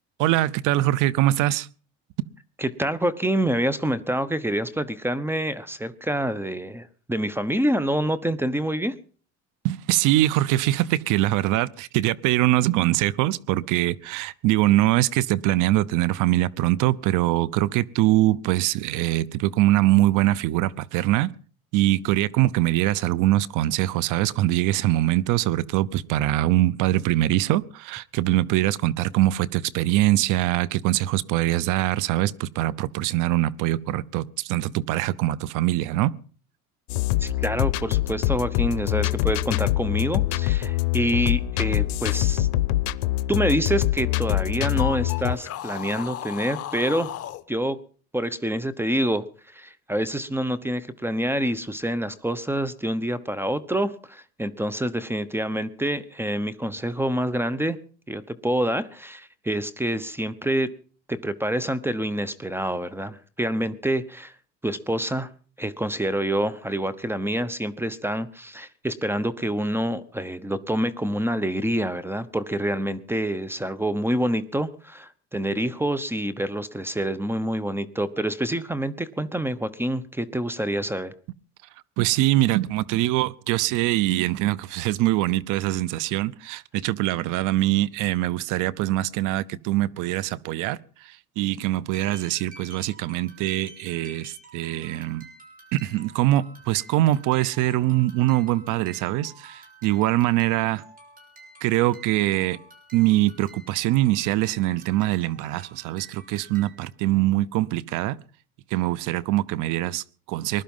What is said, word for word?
Hola, ¿qué tal, Jorge? ¿Cómo estás? ¿Qué tal, Joaquín? Me habías comentado que querías platicarme acerca de, de mi familia. No, no te entendí muy bien. Sí, Jorge, fíjate que la verdad quería pedir unos consejos porque digo, no es que esté planeando tener familia pronto, pero creo que tú pues eh, te veo como una muy buena figura paterna y quería como que me dieras algunos consejos, ¿sabes? Cuando llegue ese momento, sobre todo pues para un padre primerizo, que pues me pudieras contar cómo fue tu experiencia, qué consejos podrías dar, ¿sabes? Pues para proporcionar un apoyo correcto tanto a tu pareja como a tu familia, ¿no? Sí, claro, por supuesto, Joaquín. Ya sabes que puedes contar conmigo. Y eh, pues tú me dices que todavía no estás planeando tener, pero yo por experiencia te digo, a veces uno no tiene que planear y suceden las cosas de un día para otro. Entonces, definitivamente, eh, mi consejo más grande que yo te puedo dar es que siempre te prepares ante lo inesperado, ¿verdad? Realmente tu esposa, eh, considero yo, al igual que la mía, siempre están esperando que uno eh, lo tome como una alegría, ¿verdad? Porque realmente es algo muy bonito tener hijos y verlos crecer, es muy, muy bonito. Pero específicamente, cuéntame, Joaquín, ¿qué te gustaría saber? Pues sí, mira, como te digo, yo sé y entiendo que pues, es muy bonito esa sensación. De hecho, pues la verdad a mí eh, me gustaría pues más que nada que tú me pudieras apoyar y que me pudieras decir pues básicamente eh, este cómo pues cómo puede ser un, uno un buen padre, ¿sabes? De igual manera, creo que mi preocupación inicial es en el tema del embarazo, ¿sabes? Creo que es una parte muy complicada y que me gustaría como que me dieras consejos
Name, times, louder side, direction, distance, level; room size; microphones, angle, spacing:
voice 1, 0.2-1.7 9.6-21.3 21.7-36.1 82.0-95.3 95.7-100.8 101.6-102.6 102.9-108.2 108.7-110.6, right 15 dB, 70° right, 0.8 m, -23 dB
voice 2, 2.6-8.9 37.2-42.5 43.3-47.1 47.5-47.8 48.1-57.8 58.1-60.7 61.1-64.3 64.6-65.3 65.6-81.1, right 1 dB, 5° right, 1.0 m, -27 dB
sound 1, 36.9-45.4, left 16 dB, 85° left, 0.7 m, -24 dB
sound 2, 45.3-47.4, left 12 dB, 50° left, 1.1 m, -35 dB
sound 3, 91.9-106.9, right 2 dB, 25° right, 6.2 m, -50 dB
20.5 x 11.5 x 5.5 m
supercardioid pair, 110°, 32 cm